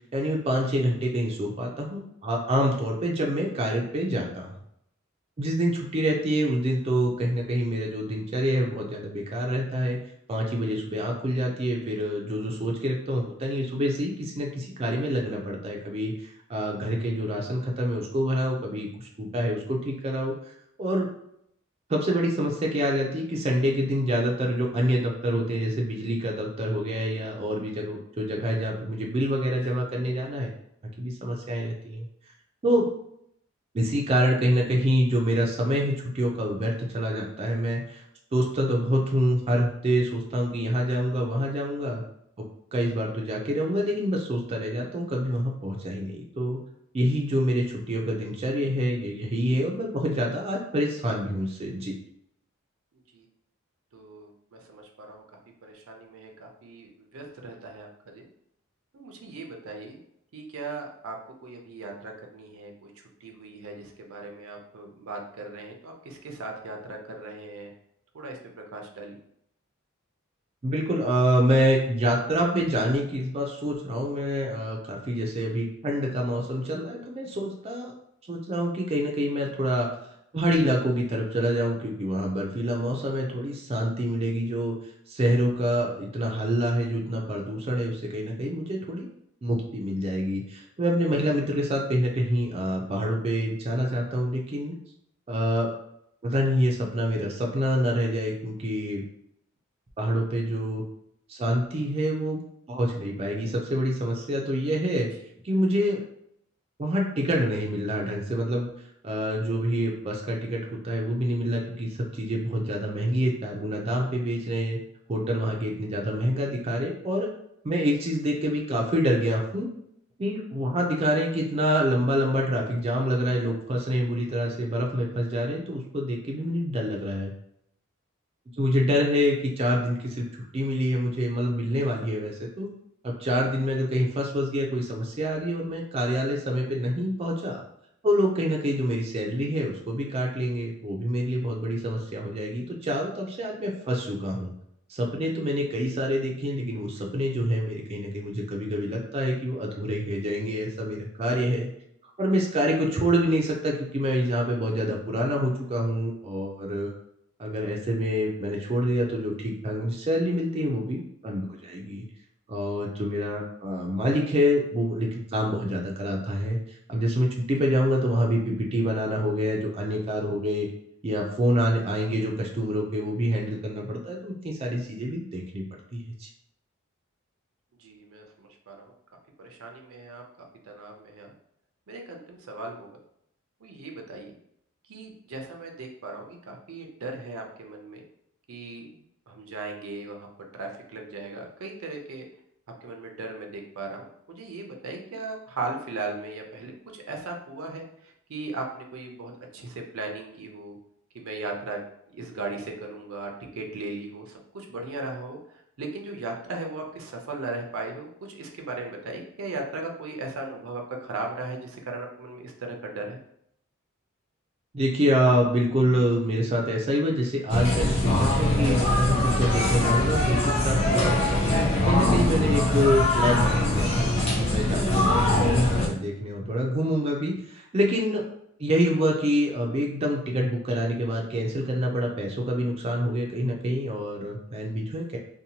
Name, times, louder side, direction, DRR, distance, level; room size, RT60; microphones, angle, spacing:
voice 1, 0.0-4.5 5.4-10.0 10.3-16.1 16.5-20.3 20.8-21.1 21.9-30.5 31.0-32.1 32.6-32.9 33.7-38.0 38.3-42.0 42.7-46.6 46.9-51.9 70.6-77.9 78.3-79.9 80.3-84.8 85.1-89.1 89.4-94.7 95.3-95.7 96.2-99.0 100.0-100.8 101.3-102.4 102.7-105.1 105.4-106.0 106.8-108.7 109.0-114.8 115.1-117.3 117.6-119.7 120.2-127.3 128.6-130.3 130.5-132.7 133.0-137.6 138.0-144.5 144.9-151.7 152.2-156.9 157.4-162.1 162.5-166.6 166.9-170.7 171.0-175.6 175.9-176.3 214.7-221.4 221.9-228.2 228.6-235.2, equal, 30° right, 0 dB, 0.4 m, -26 dB
voice 2, 53.9-55.2 55.6-58.3 58.9-60.0 60.3-61.2 61.4-62.9 63.2-67.7 68.1-69.2 177.8-178.8 179.4-180.2 180.6-181.3 181.9-183.0 183.6-184.3 184.9-188.0 188.5-188.9 189.3-190.3 190.6-192.2 192.8-197.8 198.3-200.8 201.1-201.8 202.1-205.4 205.8-213.2, right 3 dB, 90° right, 2 dB, 0.5 m, -37 dB
sound 1, 217.5-225.9, left 1 dB, 30° left, 0.6 m, -22 dB
2.7 x 2.2 x 2.7 m, 0.72 s
head